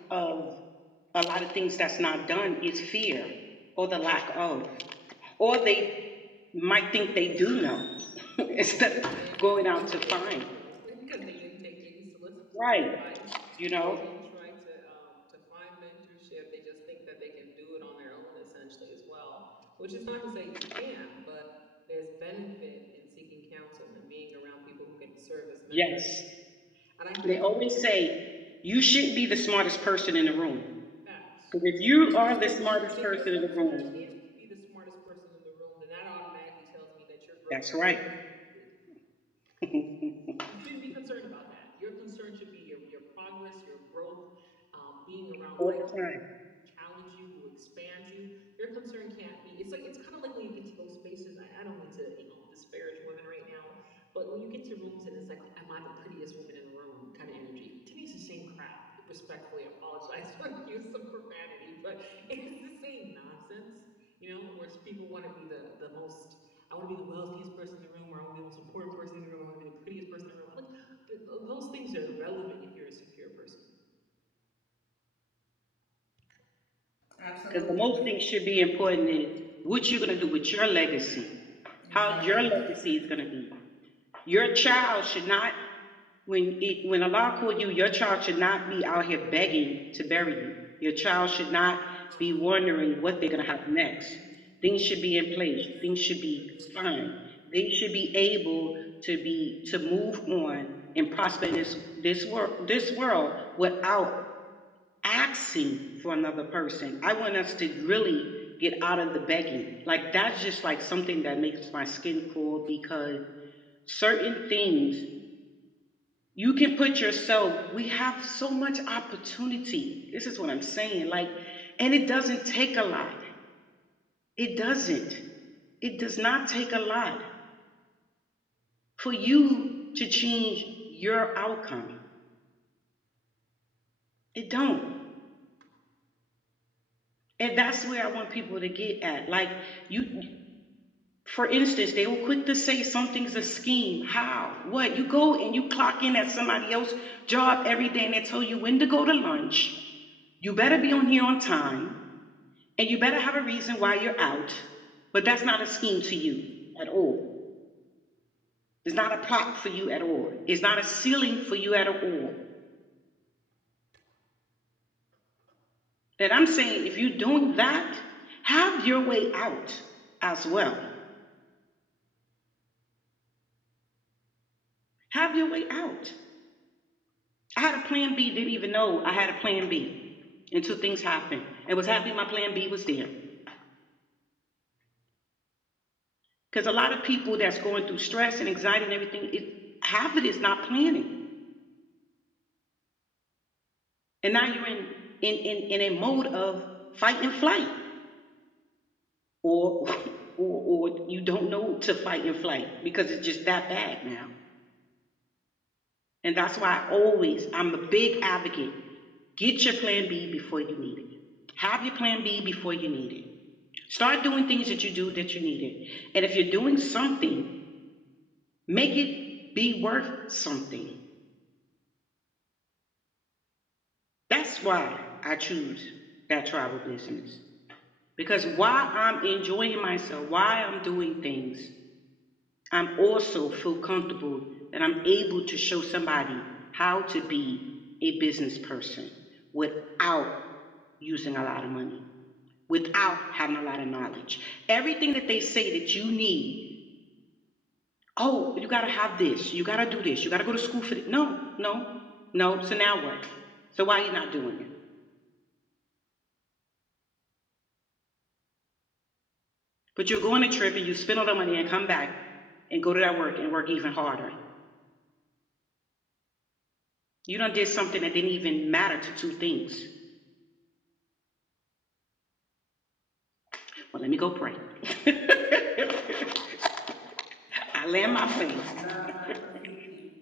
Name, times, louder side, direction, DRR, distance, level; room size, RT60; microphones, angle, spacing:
voice 1, 0.1-0.5 1.1-3.3 3.8-4.7 5.2-5.9 6.5-10.5 12.5-12.9 13.6-14.0 25.7-26.2 27.2-28.1 28.6-30.6 31.5-33.9 37.5-38.0 39.6-40.5 45.6-46.2 77.5-79.3 79.6-81.3 81.6-83.5 84.1-85.6 86.3-90.5 90.8-94.2 94.6-96.4 96.7-97.1 97.5-104.2 105.0-108.3 108.6-113.2 113.9-115.0 116.4-123.3 124.4-125.2 125.8-127.3 129.0-129.7 129.9-131.9 134.3-134.9 137.4-140.3 141.3-149.7 150.4-151.9 152.8-154.6 155.1-156.4 156.8-157.2 158.9-162.3 166.2-168.0 168.3-169.8 170.2-170.8 175.1-176.1 177.6-179.9 180.5-183.1 183.5-183.6 186.5-189.5 189.8-191.1 194.2-195.0 195.2-196.6 197.0-197.8 199.4-200.1 200.4-204.3 206.2-208.7 209.4-211.0 211.6-213.2 213.9-217.5 218.7-219.1 219.6-220.9 224.3-225.9 226.3-227.4 228.2-231.7 232.7-234.4 234.7-236.4 236.7-237.6 238.0-239.1 239.5-240.4 241.0-242.0 242.7-246.5 248.2-251.9 252.3-253.3 253.8-254.7 260.0-262.1 262.7-264.3 267.3-269.9 273.5-274.6 274.8-277.1 277.5-278.7, equal, 10° left, 3 dB, 2.1 m, -27 dB
voice 2, 9.0-12.4 12.8-13.3 13.8-19.4 19.8-21.4 21.9-26.1 26.7-27.8 31.1-31.6 32.0-37.9 38.5-38.7 40.5-45.8 46.7-73.7 76.3-76.4 81.1-81.3 92.1-92.4 94.1-94.4 95.7-95.9 96.4-96.7 156.1-156.3 163.9-164.0, right 1 dB, 65° right, 3 dB, 4.1 m, -44 dB
voice 3, 77.2-77.9 81.8-82.5 82.8-82.9 278.0-280.0, left 1 dB, 60° left, 2 dB, 7.2 m, -38 dB
24.5 x 22.0 x 8.8 m, 1.5 s
head